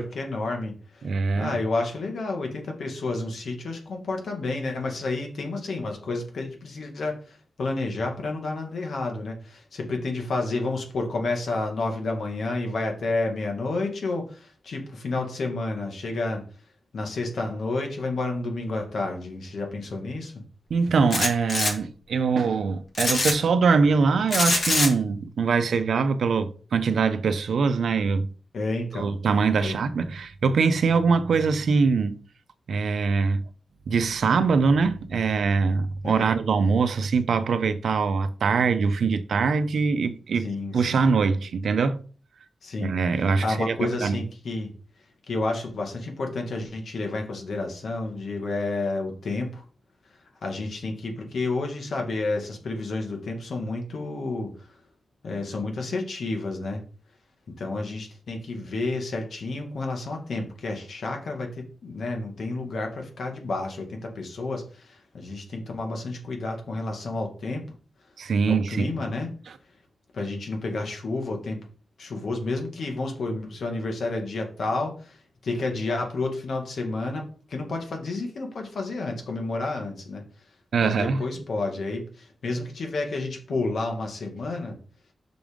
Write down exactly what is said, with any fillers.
que é enorme. É. Ah, eu acho legal. oitenta pessoas num sítio, eu acho que comporta bem, né? Mas isso aí tem assim, umas coisas porque a gente precisa planejar para não dar nada errado, né? Você pretende fazer, vamos supor, começa às nove da manhã e vai até meia-noite, ou tipo, final de semana, chega na sexta à noite e vai embora no domingo à tarde? Você já pensou nisso? Então, é, eu era o pessoal dormir lá, eu acho que não, não vai ser viável pela quantidade de pessoas, né? E o, É, o então. tamanho da Eu- chácara. Eu pensei em alguma coisa assim, é, de sábado, né? É, horário do Aham. almoço, assim, para aproveitar a tarde, o fim de tarde e, e Sim, puxar a sim. noite, entendeu? Sim. É, eu acho que Ah, uma seria coisa bacana. assim que, que eu acho bastante importante a gente levar em consideração, Diego, é o tempo. A gente tem que, porque hoje, sabe, essas previsões do tempo são muito, eh, são muito assertivas, né? Então a gente tem que ver certinho com relação a tempo, porque a chácara vai ter, né, não tem lugar para ficar debaixo, oitenta pessoas, a gente tem que tomar bastante cuidado com relação ao tempo, ao Sim, sim. clima, né? Para a gente não pegar chuva, o tempo chuvoso, mesmo que, vamos supor, o seu aniversário é dia tal, tem que adiar para o outro final de semana, que não pode fazer, dizem que não pode fazer antes, comemorar antes, né? Mas Aham. depois pode. Aí, mesmo que tiver que a gente pular uma semana,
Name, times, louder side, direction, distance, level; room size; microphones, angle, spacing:
voice 1, 0.0-1.1 1.4-16.4 16.9-20.4 28.5-29.1 29.6-29.7 36.0-36.3 40.4-41.1 42.6-42.9 43.3-44.7 45.3-49.6 50.4-54.7 55.2-56.8 57.5-67.6 68.5-69.3 70.1-71.6 72.0-80.2 80.8-84.8, left 2 dB, 75° left, 2.0 m, -30 dB
voice 2, 1.0-1.6 20.7-28.3 28.9-32.2 32.7-33.4 33.9-40.5 40.7-42.0 42.8-44.2 68.2-68.9 80.7-81.2, right 5 dB, 85° right, 0.7 m, -23 dB
sound 1, 21.1-21.7 22.9-23.3 24.3-24.9, left 2 dB, 55° left, 1.8 m, -23 dB
6.1 x 5.5 x 5.1 m
wide cardioid pair, 120°, 0 cm